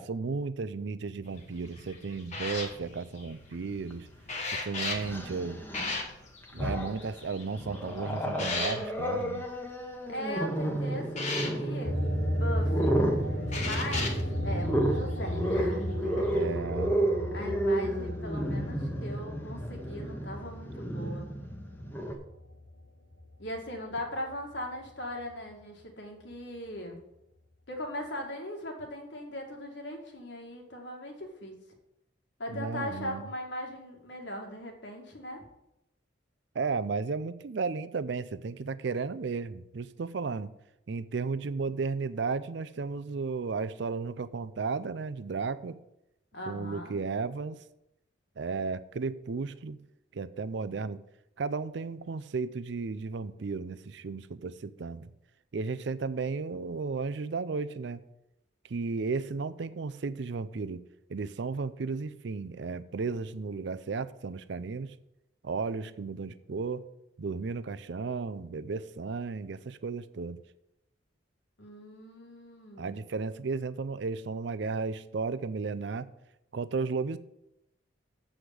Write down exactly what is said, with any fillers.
São muitas mídias de vampiros. Você tem Buffy, a Caça-Vampiros, você tem Angel, né? Muitas, não são tão boas, não são tão novas, claro. É, eu tentei assistir Buffy, mas é muito sério. A imagem, pelo menos que eu consegui, não estava muito boa. E assim, não dá pra avançar na história, né? A gente tem que... Porque começar do início pra poder entender tudo direitinho, aí tava meio difícil. Vai tentar não, achar não. uma imagem melhor de repente, né? É, mas é muito velhinho também, você tem que estar querendo mesmo. Por isso que eu tô falando. Em termos de modernidade, nós temos o, a história nunca contada, né? De Drácula, com o Luke Evans, é, Crepúsculo, que é até moderno. Cada um tem um conceito de, de vampiro nesses filmes que eu tô citando. E a gente tem também o Anjos da Noite, né? Que esse não tem conceito de vampiro. Eles são vampiros, enfim, é, presas no lugar certo, que são nos caninos, olhos que mudam de cor, dormir no caixão, beber sangue, essas coisas todas. Hum. A diferença é que eles entram no, eles estão numa guerra histórica, milenar, contra os lobisomens.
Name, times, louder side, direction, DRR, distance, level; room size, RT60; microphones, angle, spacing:
voice 1, 0.0-4.1 4.6-5.6 6.5-9.5 16.3-17.0 32.5-33.3 36.5-40.5 40.9-45.8 46.5-47.6 48.4-49.8 50.1-51.0 51.4-55.0 55.5-58.0 58.7-60.8 61.1-64.9 65.4-66.8 67.2-70.4 72.8-76.1 76.5-77.2, right 4 dB, 65° right, 14 dB, 0.5 m, -34 dB
sound 1, 1.3-9.7 10.2-10.5 11.1-11.5 12.8-12.9 13.5-14.2 15.2-15.4 16.3-16.5, left 3 dB, 35° left, 1.4 m, -37 dB
Growling, 3.9-4.0 5.0-6.0 6.4-7.1 7.6-22.1, right 1 dB, 10° left, 1.1 m, -32 dB
voice 2, 10.1-12.0 12.3-13.0 13.5-16.3 17.3-21.3 23.4-27.0 27.7-31.6 32.4-35.4 46.3-47.0 71.6-72.9, left 1 dB, 65° left, 1 dB, 2.0 m, -39 dB
sound 2, 11.8-22.7 23.1-24.6, equal, 85° left, 1.2 m, -34 dB
8.1 x 5.0 x 7.6 m, 0.86 s
head